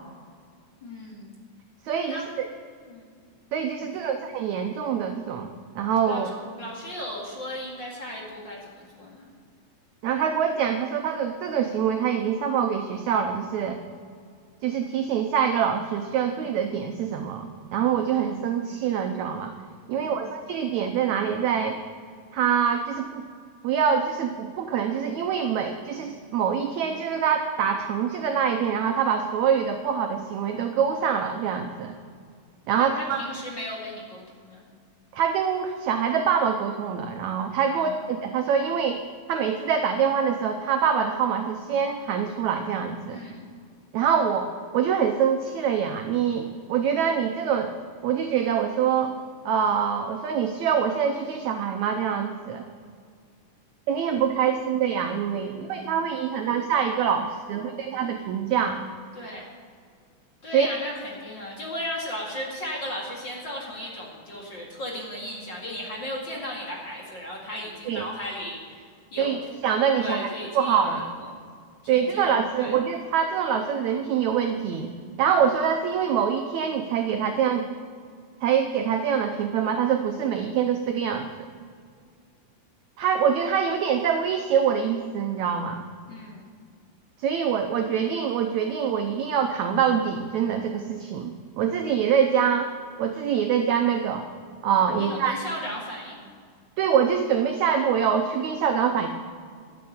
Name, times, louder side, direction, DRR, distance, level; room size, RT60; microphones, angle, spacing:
voice 1, 0.8-1.3 2.1-2.3 2.9-3.0 3.8-4.2 6.1-6.3 6.6-9.3 19.9-20.3 32.8-34.6 37.7-37.9 43.1-43.5 59.1-59.5 60.4-68.8 69.1-69.5 70.0-71.0 71.3-71.4 71.8-72.8 86.1-86.5 94.9-96.3, left 1 dB, 35° left, -2 dB, 2.2 m, -36 dB
voice 2, 1.8-2.5 3.5-5.5 5.7-6.3 10.0-13.8 14.6-19.5 19.9-21.8 22.3-23.3 23.6-31.9 32.7-33.2 35.1-39.0 39.3-43.2 43.9-47.7 48.0-49.1 49.4-52.6 53.9-58.8 60.5-60.7 67.9-68.0 69.2-70.3 70.5-71.1 71.9-74.9 75.2-77.7 78.4-81.3 83.0-85.8 87.2-92.7 93.0-94.3 94.6-95.4 96.8-99.1, right 7 dB, 80° right, 5 dB, 1.6 m, -25 dB
12.0 x 7.6 x 8.6 m, 2.1 s
omnidirectional pair, 4.2 m